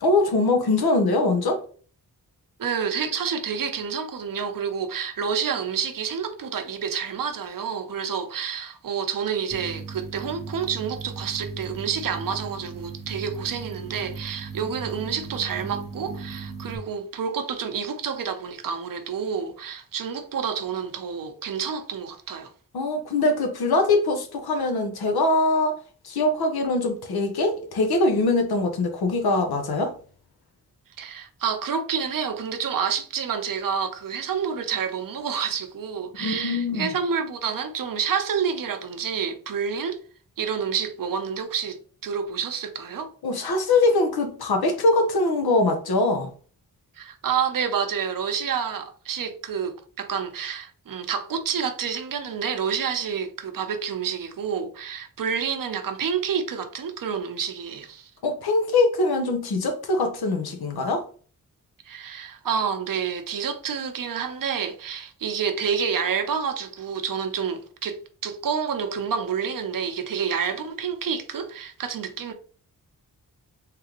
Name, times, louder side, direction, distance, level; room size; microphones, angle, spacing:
voice 1, 0.0-1.6 22.7-25.8 26.0-29.9 36.2-36.9 43.2-46.3 58.2-61.0, left 2 dB, 90° left, 0.8 m, -22 dB
voice 2, 2.6-22.5 31.0-40.0 40.4-41.8 42.0-43.1 47.0-58.1 61.8-72.3, right 7 dB, 65° right, 0.7 m, -29 dB
sound 1, 9.5-16.8, right 4 dB, 20° right, 0.7 m, -37 dB
3.7 x 3.3 x 2.9 m
wide cardioid pair, 120°, 36 cm